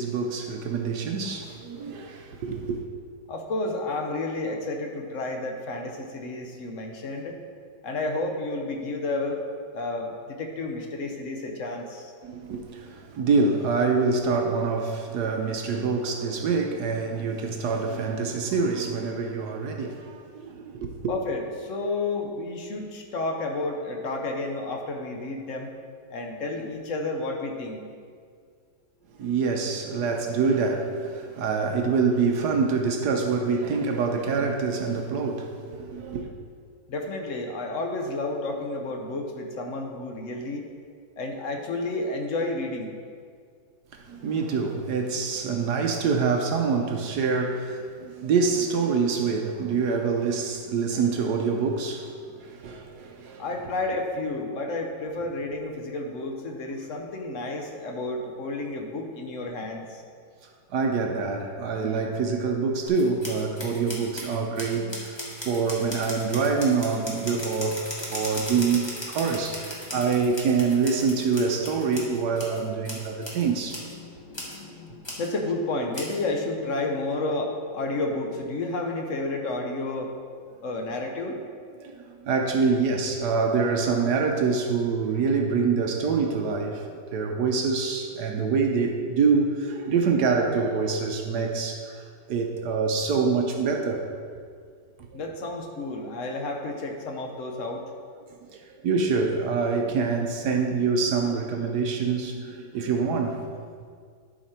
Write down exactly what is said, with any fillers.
Books recommendations. Of course, I'm really excited to try that fantasy series you mentioned, and I hope you will be give the uh, detective mystery series a chance. Deal. I will start one of the mystery books this week, and you can start the fantasy series whenever you are ready. Perfect. So we should talk about uh, talk again after we read them and tell each other what we think. Yes, let's do that. Uh, it will be fun to discuss what we think about the characters and the plot. Definitely, I always love talking about books with someone who really and actually enjoy reading. Me too. It's uh, nice to have someone to share these stories with. Do you ever lis- listen to audiobooks? I tried a few, but I prefer reading physical books. There is something nice about holding a book in your hands. I get that. I like physical books too, but audiobooks are great for when I'm driving on the or, or doing chores. I can listen to a story while I'm doing other things. That's a good point. Maybe I should try more uh, audiobooks. Do you have any favorite audio uh, narrative? Actually, yes, uh, there are some narrators who really bring the story to life. Their voices and the way they do different character voices makes it uh, so much better. That sounds cool. I'll have to check some of those out. You should. I can send you some recommendations if you want.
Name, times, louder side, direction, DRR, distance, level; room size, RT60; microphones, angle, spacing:
voice 1, 0.0-2.8 12.2-21.1 29.2-36.3 43.9-53.4 60.7-73.8 81.8-92.0 92.3-94.1 98.5-103.4, right 5 dB, 65° right, 3 dB, 1.1 m, -26 dB
voice 2, 3.3-7.3 7.8-9.4 9.7-12.1 21.1-25.7 26.1-27.9 36.9-40.7 41.2-43.0 53.4-60.0 68.2-68.3 69.8-70.0 72.7-72.9 73.2-73.4 73.9-80.2 80.6-81.4 95.1-97.8, left 2 dB, 60° left, 3 dB, 0.8 m, -31 dB
sound 1, 62.8-72.6 72.8-73.4 73.7-73.9 74.3-74.6 75.0-75.3 75.9-76.2, left 1 dB, 15° left, 1.2 m, -37 dB
11.5 x 5.1 x 4.3 m, 2.1 s
omnidirectional pair, 2.2 m